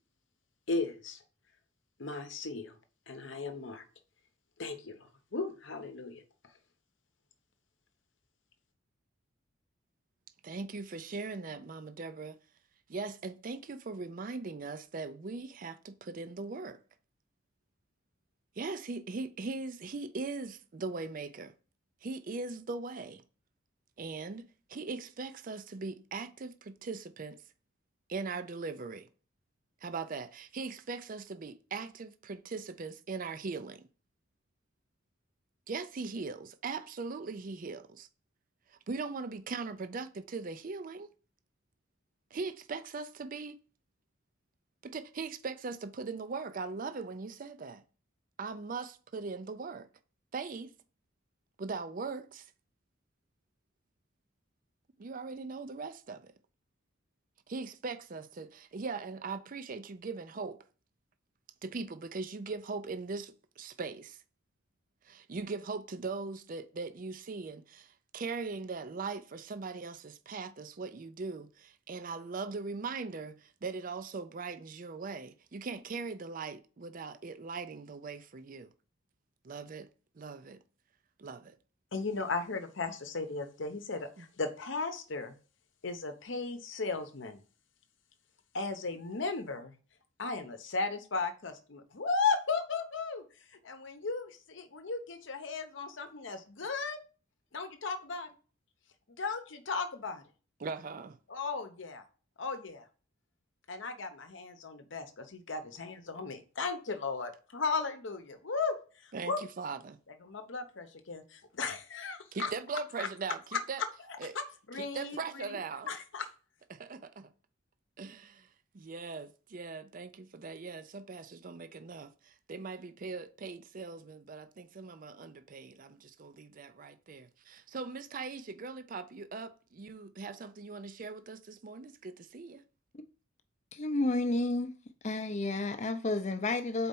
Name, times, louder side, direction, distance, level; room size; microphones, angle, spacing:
voice 1, 0.7-1.2 2.0-2.7 3.1-3.8 4.6-5.0 5.3-6.2 81.9-85.3 85.8-87.4 88.5-89.7 90.2-93.2 93.6-97.0 97.5-98.3 99.2-100.2 101.3-102.0 102.4-102.8 103.7-108.7 109.0-109.4 110.2-112.5 113.0-113.1 114.3-114.4 114.7-115.6 115.9-116.3, left 4 dB, 65° left, 0.8 m, -36 dB
voice 2, 10.4-12.4 12.9-16.8 18.6-21.5 22.0-23.2 24.0-27.4 28.1-29.1 29.8-33.9 35.7-38.1 38.7-41.1 42.3-43.6 44.8-47.8 48.4-49.9 50.3-50.7 51.6-52.5 55.0-56.3 57.5-60.6 61.6-64.2 65.0-78.7 79.4-79.9 80.2-80.6 81.2-81.5 84.2-84.3 100.6-101.2 109.1-110.0 112.3-113.8 114.2-114.3 114.7-115.9 116.7-117.3 118.0-118.5 118.7-132.6, right 4 dB, 40° right, 0.4 m, -40 dB
voice 3, 133.7-134.7 135.0-136.9, left 2 dB, 35° left, 0.6 m, -31 dB
4.3 x 4.2 x 5.3 m
head